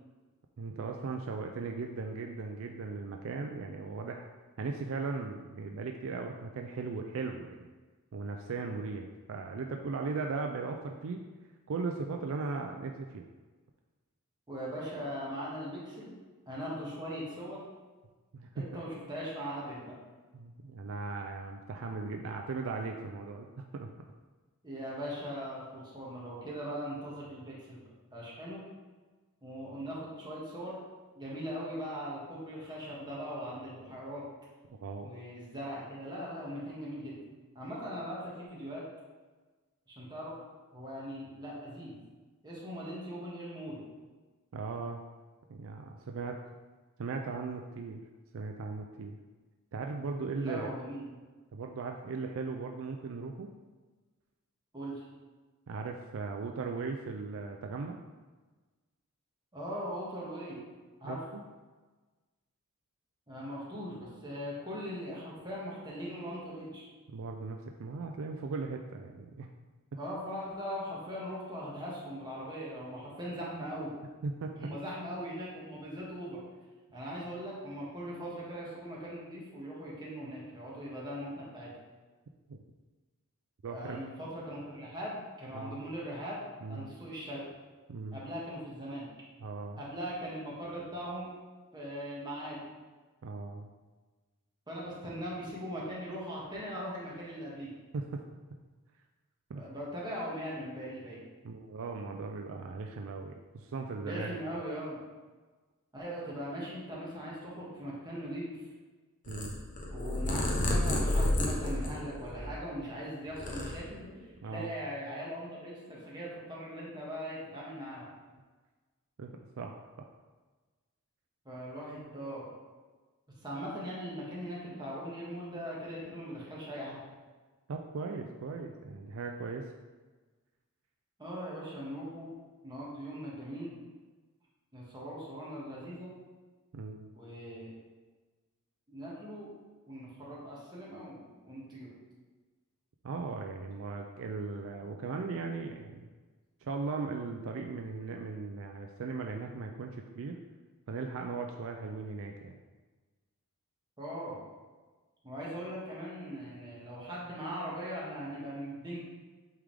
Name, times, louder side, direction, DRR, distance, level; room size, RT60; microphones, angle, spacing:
voice 1, 0.6-4.3 4.6-7.7 8.1-11.3 11.7-13.2 18.3-18.7 20.3-23.9 34.8-35.2 44.5-45.0 45.5-46.4 47.0-48.0 48.3-49.2 49.7-50.7 51.5-53.5 55.7-58.0 61.0-61.4 67.1-69.5 74.2-74.5 82.5-82.6 83.6-84.0 85.5-85.8 86.6-86.9 87.9-88.2 89.4-89.8 93.2-93.7 97.9-98.2 99.5-99.6 101.4-104.4 109.3-109.6 114.4-114.8 119.2-119.8 127.7-129.7 136.7-137.1 143.0-146.1 146.6-150.4 150.9-152.6, right 4 dB, 65° right, 3 dB, 0.4 m, -38 dB
voice 2, 14.5-16.1 16.5-17.6 18.5-19.9 24.6-27.8 28.1-28.6 29.4-30.8 31.1-34.2 35.0-37.1 37.5-38.8 39.9-40.3 40.7-42.0 42.4-43.8 50.4-51.0 54.7-55.1 59.5-60.6 61.0-61.2 63.3-66.9 70.0-73.9 74.6-76.4 76.9-81.7 83.7-87.4 88.1-89.1 89.8-91.3 91.7-92.6 94.7-97.7 99.5-101.2 104.0-105.0 105.9-108.6 109.9-114.1 114.5-118.1 121.4-122.5 123.4-127.0 131.2-132.4 132.6-133.8 134.7-136.1 137.1-137.7 138.9-139.5 139.9-141.9 154.0-154.4 155.2-159.0, equal, 20° right, -6 dB, 1.6 m, -40 dB
Purr, 109.3-112.8 113.2-114.3, left 1 dB, 35° left, 0.8 m, -31 dB
8.1 x 3.7 x 3.4 m, 1.3 s
head